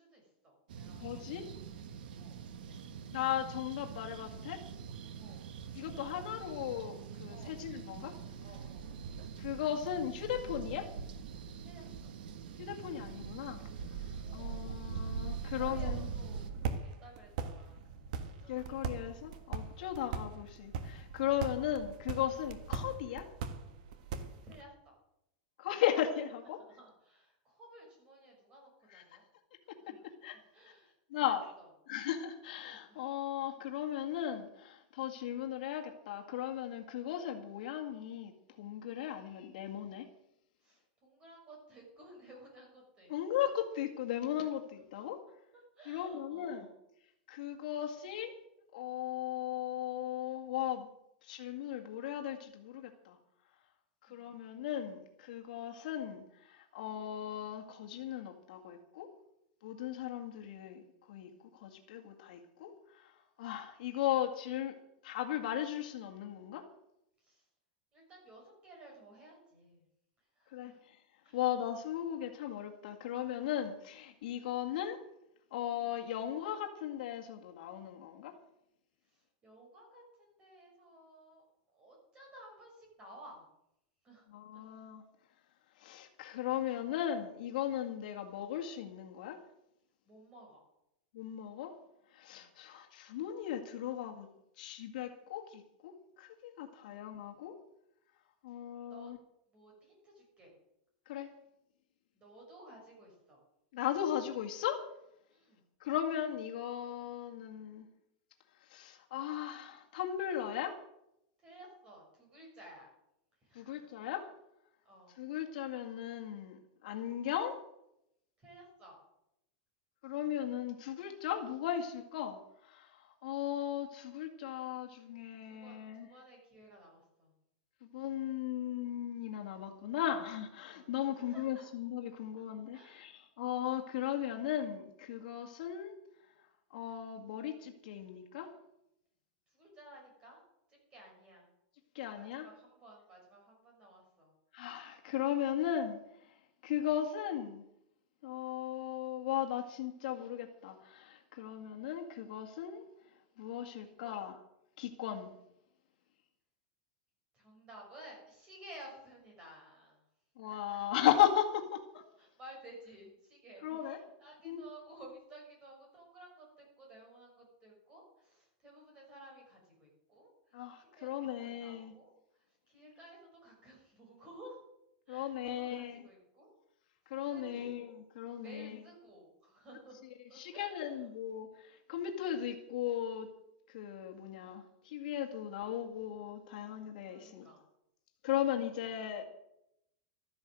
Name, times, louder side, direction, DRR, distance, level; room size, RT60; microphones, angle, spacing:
voice 1, 0.0-1.3 2.2-2.3 5.2-5.4 7.3-7.6 8.4-9.1 11.6-12.1 14.2-14.7 15.4-17.9 18.4-18.9 19.8-20.0 21.0-21.2 24.4-24.9 26.5-29.2 29.8-30.0 30.5-31.7 32.7-33.0 38.9-39.3 40.6-43.1 44.4-44.5 45.0-45.1 45.5-46.7 54.1-54.4 67.2-67.5 67.9-69.8 70.3-70.8 71.2-71.4 79.0-81.5 81.7-83.5 84.0-84.3 84.5-84.9 90.0-90.6 92.3-92.5 96.8-97.0 98.5-98.6 98.9-99.1 99.5-100.5 102.1-103.4 105.3-105.6 111.4-112.9 113.4-113.9 114.8-115.1 118.4-119.0 125.4-127.3 130.6-131.7 132.4-132.5 132.7-133.0 139.5-140.4 140.7-141.5 142.1-144.3 153.8-154.2 157.3-160.0 160.4-161.0 162.2-174.6 175.1-176.5 177.3-177.8 178.3-180.0 180.3-181.1 187.1-187.6 188.7-189.1, right 1 dB, 20° right, -1 dB, 6.4 m, -56 dB
sound 1, 0.7-16.5, right 6 dB, 80° right, 1.5 m, -43 dB
voice 2, 1.0-1.5 3.1-4.6 5.8-8.1 9.4-10.8 12.6-13.6 14.3-16.1 18.5-23.2 25.6-26.6 28.9-29.0 30.2-30.4 31.1-31.4 31.9-38.3 38.6-40.1 43.1-45.2 45.9-46.7 47.3-48.3 48.7-50.9 51.2-53.2 54.1-59.1 59.6-60.8 61.1-61.3 61.6-63.1 63.4-64.7 65.0-66.6 70.5-70.7 71.3-75.0 75.5-78.3 84.3-85.0 85.8-89.4 91.1-91.7 92.1-94.3 94.6-95.9 96.2-97.5 98.4-99.2 101.1-101.3 103.7-104.8 105.8-107.9 108.7-110.7 113.5-114.3 115.2-117.6 120.0-126.1 127.9-135.9 136.7-138.5 142.0-142.5 144.5-146.0 146.6-147.6 148.2-152.8 153.4-154.3 154.8-155.3 160.4-162.0 163.6-164.0 164.4-164.6 170.5-171.9 175.1-176.0 177.1-178.7 180.4-183.3 183.7-187.5 188.2-189.2, left 11 dB, 65° left, 3 dB, 2.0 m, -36 dB
sound 2, 15.1-24.6, right 5 dB, 60° right, 1.6 m, -41 dB
13.5 x 10.5 x 7.8 m, 0.81 s
supercardioid pair, 165°, 5 cm